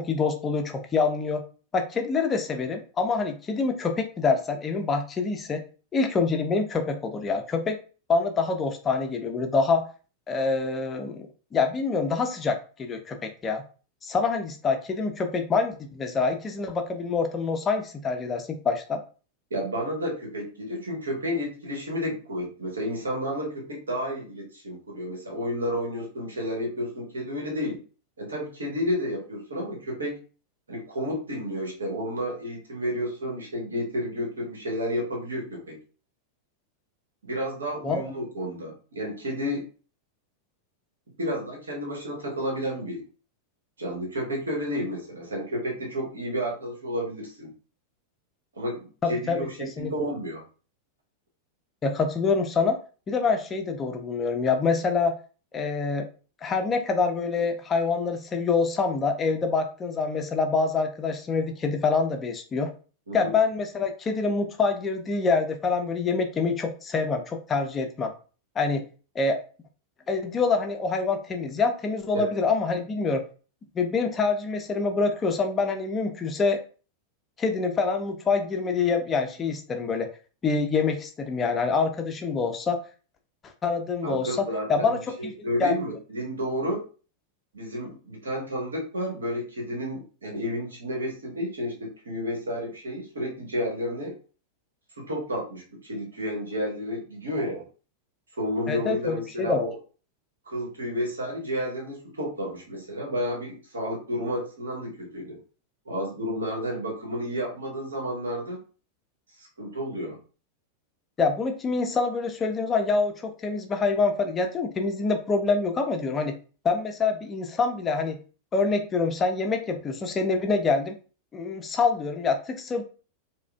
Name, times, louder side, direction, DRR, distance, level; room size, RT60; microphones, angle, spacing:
voice 1, 0.0-1.4 1.7-5.6 5.9-7.8 8.1-9.9 10.3-13.6 14.0-19.0 37.8-38.1 49.0-49.9 51.8-52.8 53.1-55.2 55.5-56.1 56.4-62.7 63.1-68.1 68.6-68.8 69.2-69.4 70.1-73.2 73.7-76.6 77.4-80.1 80.4-82.8 83.6-85.0 85.2-85.3 85.6-85.7 98.7-99.7 111.2-116.3 116.6-118.2 118.5-121.0 121.3-122.8, left 4 dB, 20° left, 4 dB, 0.4 m, -26 dB
voice 2, 19.5-27.8 28.2-30.2 30.7-35.8 37.2-39.6 41.2-43.0 43.8-47.5 48.5-50.4 63.1-63.4 72.1-72.3 84.0-86.8 87.5-94.1 95.0-97.6 98.4-99.7 100.5-105.4 105.8-108.6 109.4-110.2, equal, 70° right, -1 dB, 1.1 m, -31 dB
4.7 x 2.1 x 2.2 m, 0.36 s
figure-of-eight pair, 90°, 0 cm